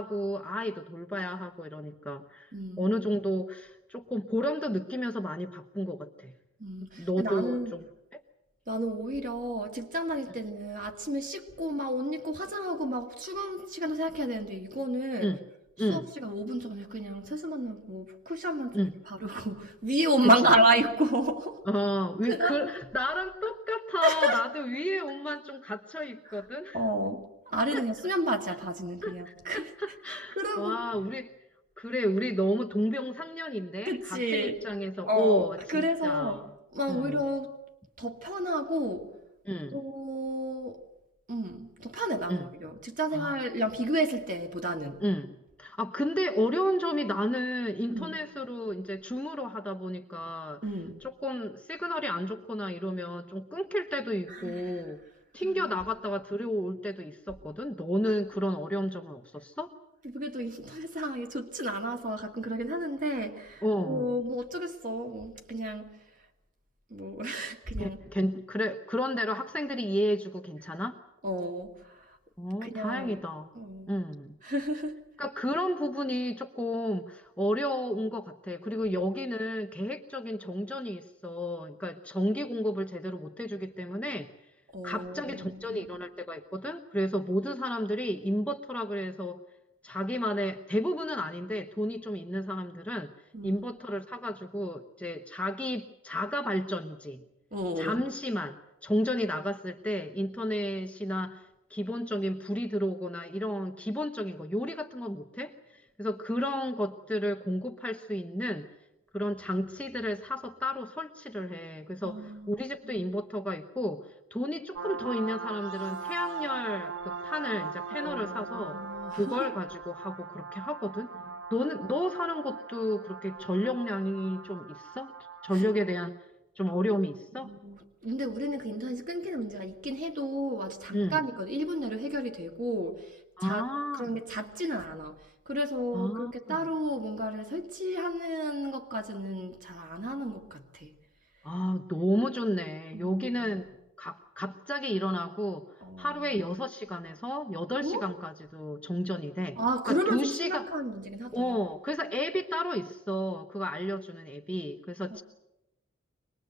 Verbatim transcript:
하고 아이도 돌봐야 하고 이러니까 어느 음, 정도 조금 보람도 느끼면서 많이 바쁜 것 같아. 음. 너도 나는, 좀 그래? 나는 오히려 직장 다닐 응, 때는 아침에 씻고 막 옷 입고 화장하고 막 출근 시간도 생각해야 되는데 이거는 응, 수업 응, 시간 오 분 전에 그냥 세수만 하고 쿠션만 좀 응. 바르고 위에 옷만 그치. 갈아입고 어, 위, 그, 나랑 똑같아. 나도 위에 옷만 좀 갇혀 있거든. 어, 아래는 그냥 수면 바지야, 바지는 그냥. 그러고, 와, 우리, 그래, 우리 너무 동병상련인데? 같은 그치. 입장에서, 어, 어, 진짜. 그래서, 막 어, 오히려 더 편하고, 응. 또, 음, 더 편해, 나는 응. 오히려. 직장 아, 생활이랑 비교했을 때보다는. 응. 아, 근데 어려운 점이 나는 음, 인터넷으로 이제 줌으로 하다 보니까 음, 조금 시그널이 안 좋거나 이러면 좀 끊길 때도 있고, 튕겨 음. 나갔다가 들어올 때도 있었거든? 너는 그런 어려운 점은 없었어? 그게 또 인터넷 상황이 좋진 않아서 가끔 그러긴 하는데, 어. 뭐, 뭐 어쩌겠어. 그냥, 뭐, 그냥, 괜, 괜- 그래, 그런 대로 학생들이 이해해주고 괜찮아? 어, 어, 그냥, 다행이다. 어, 음. 그러니까 그런 부분이 조금 어려운 것 같아. 그리고 여기는 계획적인 정전이 있어. 그러니까 전기 공급을 제대로 못 해주기 때문에 갑자기 어, 정전이 일어날 때가 있거든. 그래서 모든 사람들이 인버터라 그래서 자기만의, 대부분은 아닌데 돈이 좀 있는 사람들은 음, 인버터를 사가지고 이제 자기 자가 발전이지. 어. 잠시만 정전이 나갔을 때 인터넷이나 기본적인 불이 들어오거나 이런 기본적인 거, 요리 같은 건 못해? 그래서 그런 것들을 공급할 수 있는 그런 장치들을 사서 따로 설치를 해. 그래서 우리 아, 집도 인버터가 있고 돈이 조금 더 있는 사람들은 태양열 그 판을 이제 패널을 사서 그걸 가지고 하고 그렇게 하거든. 너는 너 사는 곳도 그렇게 전력량이 좀 있어? 전력에 대한 좀 어려움이 있어? 어, 근데 우리는 그 인터넷이 끊기는 문제가 있긴 해도 아주 응. 잠깐이거든. 일 분 내로 해결이 되고, 자, 그런 게 아, 잦지는 않아. 그래서 아. 그렇게 따로 뭔가를 설치하는 것까지는 잘 안 하는 것 같아. 아, 너무 좋네. 음, 여기는 가, 갑자기 일어나고 어, 하루에 여섯 시간에서 어? 여덟 시간까지도 정전이 돼. 아, 그러니까 그러면 좀 두 시간, 심각한 문제긴 하다. 어, 그래서 앱이 따로 있어. 그거 알려주는 앱이. 그래서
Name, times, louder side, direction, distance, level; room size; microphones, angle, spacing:
voice 1, 0.0-6.3 7.0-7.8 8.1-8.2 15.2-15.4 15.8-16.1 18.7-18.9 20.2-20.3 21.7-26.8 27.7-27.8 29.0-31.3 31.8-36.4 36.9-37.2 39.4-39.8 42.3-42.5 43.1-43.3 45.0-50.6 51.0-55.0 55.3-59.7 63.6-64.1 67.8-71.0 72.4-73.5 73.9-74.4 75.2-84.3 84.8-89.4 89.8-93.1 93.4-97.2 97.8-108.7 109.1-118.8 119.1-121.1 121.5-125.1 125.4-126.2 126.6-127.5 130.9-131.2 133.4-134.1 135.9-136.6 141.4-143.7 144.0-145.7 146.0-149.6 149.9-150.7 151.3-155.2, equal, 5° left, 0.9 m, -32 dB
voice 2, 2.5-2.9 6.6-7.7 8.7-15.3 15.9-21.6 22.3-22.6 24.0-24.4 26.3-26.4 26.7-29.7 30.1-30.8 33.9-34.6 35.1-36.4 36.7-37.6 38.0-39.1 39.7-40.8 41.3-45.0 47.9-48.2 50.6-51.0 54.3-54.8 55.4-55.8 60.0-66.0 66.9-68.0 71.2-72.2 72.6-73.2 73.5-73.9 74.4-75.0 78.8-79.0 84.7-85.9 93.3-93.6 97.5-98.0 112.0-113.1 118.0-119.5 121.1-121.4 127.4-133.7 134.0-135.2 135.5-140.9 142.9-143.6 145.8-146.3 147.8-148.0 149.6-151.7 155.1-155.2, right 1 dB, 40° right, 2.3 m, -31 dB
sound 1, 114.7-126.1, right 4 dB, 80° right, 1.4 m, -40 dB
24.5 x 20.5 x 7.9 m
head